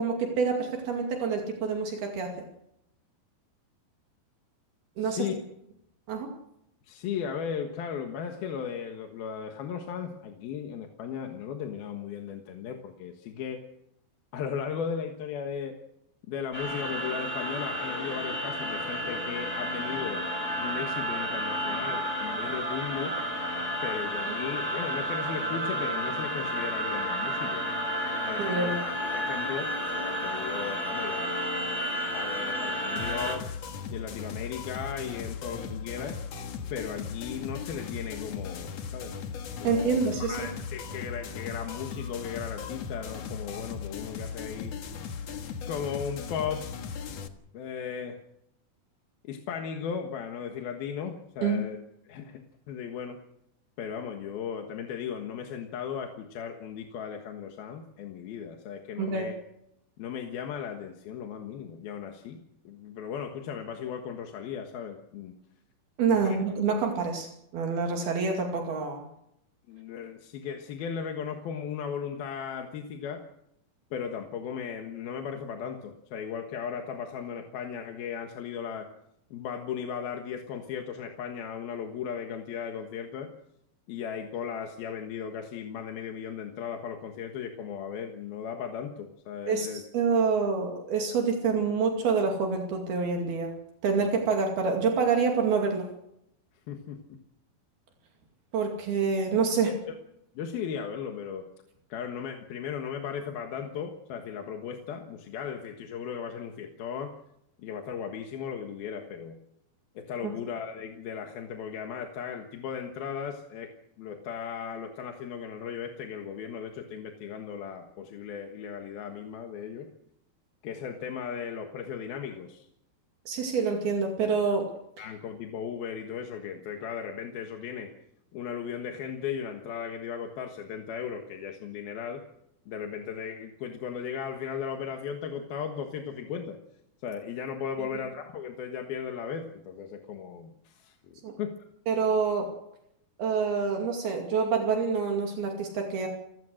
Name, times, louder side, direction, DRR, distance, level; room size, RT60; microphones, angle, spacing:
voice 1, 0.0-2.3 5.0-5.2 6.1-6.3 24.3-24.4 28.4-28.8 39.6-40.4 51.4-51.6 59.0-59.3 66.0-69.0 89.5-93.5 93.8-95.9 98.5-99.7 123.3-124.7 141.2-141.3 141.9-142.5 143.2-146.1, right 5 dB, 75° right, 2 dB, 4.4 m, -27 dB
voice 2, 5.0-5.3 6.8-13.6 14.3-15.8 16.3-20.2 20.6-23.2 23.8-27.6 28.2-31.3 31.9-33.4 33.9-36.2 36.7-39.1 39.6-44.8 45.7-46.6 47.5-48.2 49.2-51.8 52.0-52.4 52.7-53.2 53.8-59.4 60.0-62.4 62.6-65.3 66.1-66.4 69.7-73.2 73.9-78.9 79.3-83.3 83.9-89.8 96.7-97.0 99.7-99.9 100.4-101.5 101.9-107.1 107.6-109.4 109.9-113.7 114.0-119.9 120.6-122.7 125.0-127.9 128.3-132.2 132.7-136.6 137.0-141.6, left 7 dB, 75° left, 4 dB, 3.3 m, -36 dB
sound 1, 16.5-33.4, equal, 15° left, 4.9 m, -31 dB
sound 2, 33.0-47.3, left 6 dB, 55° left, 2.1 m, -38 dB
29.0 x 16.5 x 6.5 m, 0.79 s
omnidirectional pair, 4.5 m